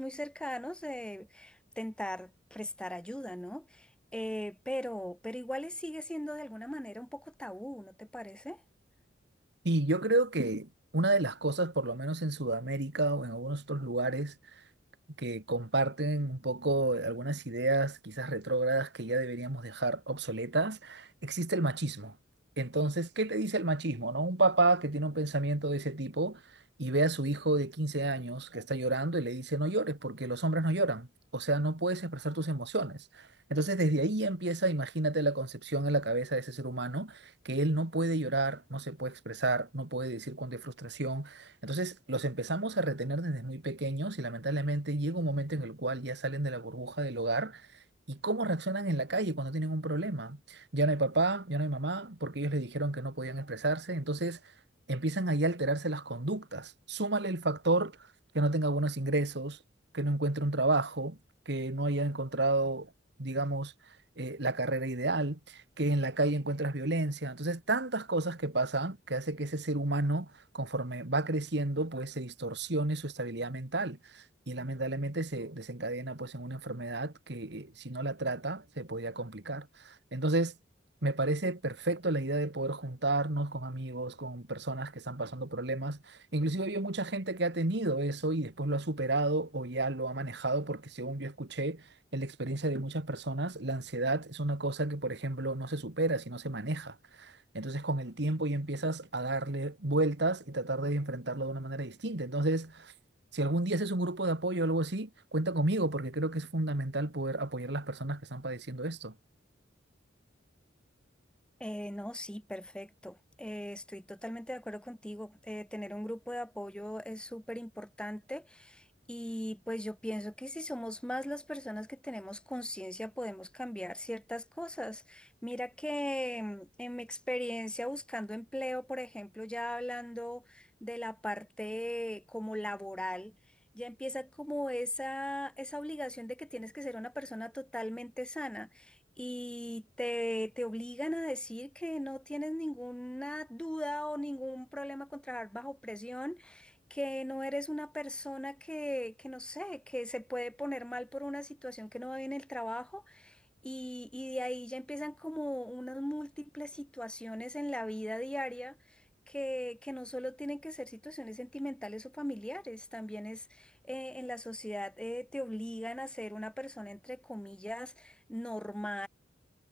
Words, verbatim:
muy cercanos, eh, tentar prestar ayuda, ¿no? Eh, pero, pero igual y sigue siendo de alguna manera un poco tabú, ¿no te parece? Y yo creo que una de las cosas, por lo menos en Sudamérica o en algunos otros lugares, que comparten un poco algunas ideas quizás retrógradas que ya deberíamos dejar obsoletas, existe el machismo. Entonces, ¿qué te dice el machismo, no? Un papá que tiene un pensamiento de ese tipo y ve a su hijo de quince años que está llorando y le dice, no llores porque los hombres no lloran. O sea, no puedes expresar tus emociones. Entonces, desde ahí ya empieza, imagínate la concepción en la cabeza de ese ser humano, que él no puede llorar, no se puede expresar, no puede decir cuando hay frustración. Entonces los empezamos a retener desde muy pequeños y lamentablemente llega un momento en el cual ya salen de la burbuja del hogar y cómo reaccionan en la calle cuando tienen un problema. Ya no hay papá, ya no hay mamá, porque ellos les dijeron que no podían expresarse, entonces empiezan ahí a alterarse las conductas. Súmale el factor que no tenga buenos ingresos, que no encuentre un trabajo, que no haya encontrado, digamos, eh, la carrera ideal, que en la calle encuentras violencia. Entonces, tantas cosas que pasan que hace que ese ser humano conforme va creciendo, pues se distorsione su estabilidad mental y lamentablemente se desencadena pues en una enfermedad que eh, si no la trata se podía complicar. Entonces, me parece perfecto la idea de poder juntarnos con amigos, con personas que están pasando problemas. Inclusive hay mucha gente que ha tenido eso y después lo ha superado o ya lo ha manejado porque según yo escuché en la experiencia de muchas personas, la ansiedad es una cosa que, por ejemplo, no se supera, sino se maneja. Entonces con el tiempo ya empiezas a darle vueltas y tratar de enfrentarlo de una manera distinta. Entonces, si algún día haces un grupo de apoyo o algo así, cuenta conmigo porque creo que es fundamental poder apoyar a las personas que están padeciendo esto. Eh, no, sí, perfecto. Eh, estoy totalmente de acuerdo contigo. Eh, tener un grupo de apoyo es súper importante y pues yo pienso que si somos más las personas que tenemos conciencia podemos cambiar ciertas cosas. Mira que mm, en mi experiencia buscando empleo, por ejemplo, ya hablando de la parte como laboral, ya empieza como esa, esa obligación de que tienes que ser una persona totalmente sana y te, te obligan a decir que no tienes ninguna duda o ningún problema con trabajar bajo presión, que no eres una persona que, que no sé, que se puede poner mal por una situación que no va bien en el trabajo y, y de ahí ya empiezan como unas múltiples situaciones en la vida diaria que, que no solo tienen que ser situaciones sentimentales o familiares, también es eh, en la sociedad eh, te obligan a ser una persona entre comillas normal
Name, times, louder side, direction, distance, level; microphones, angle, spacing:
voice 1, 0.0-8.6 111.6-133.3 133.7-158.8 159.3-169.1, equal, 5° left, 1.8 m, -39 dB
voice 2, 9.6-14.4 15.2-22.2 22.6-26.4 26.8-31.1 31.3-47.6 48.1-54.4 54.9-58.0 58.3-59.6 59.9-61.2 61.5-62.9 63.2-63.7 64.2-80.5 81.0-91.8 92.1-102.9 103.3-109.1, right 2 dB, 60° right, 2.0 m, -31 dB
head